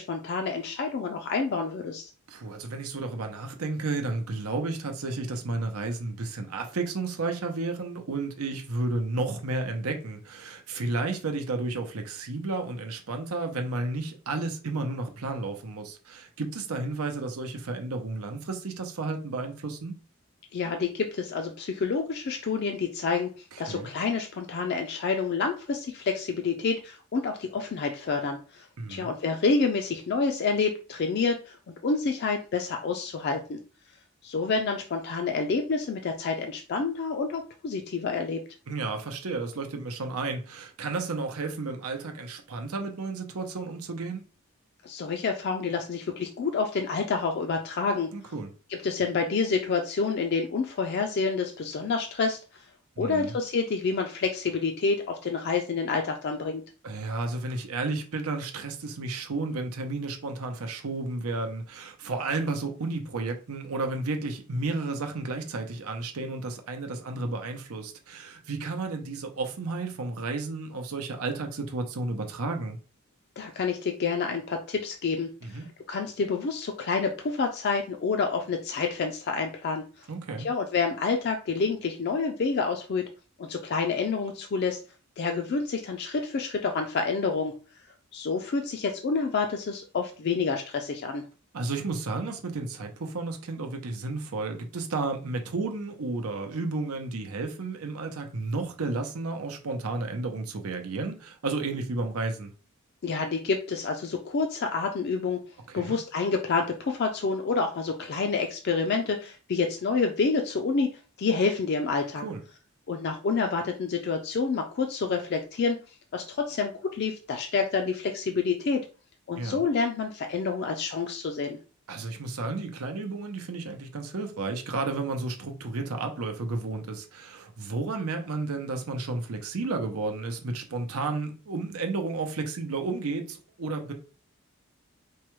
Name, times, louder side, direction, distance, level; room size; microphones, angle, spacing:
voice 1, 0.0-2.1 20.5-33.6 34.2-38.4 44.8-48.1 48.7-52.7 53.0-56.6 73.4-80.1 80.4-83.1 83.4-84.8 85.2-87.5 88.1-91.3 103.0-105.4 105.7-110.9 111.2-112.2 112.9-118.8 119.3-121.6, left 4 dB, 50° left, 0.4 m, -28 dB
voice 2, 2.3-20.0 23.5-23.9 28.8-29.1 38.7-44.2 48.1-48.5 53.0-53.4 56.8-72.8 75.4-75.7 80.1-80.5 91.5-102.5 105.7-106.0 112.2-112.4 119.4-119.6 121.9-133.9, right 3 dB, 90° right, 0.7 m, -32 dB
4.6 x 2.2 x 3.0 m
head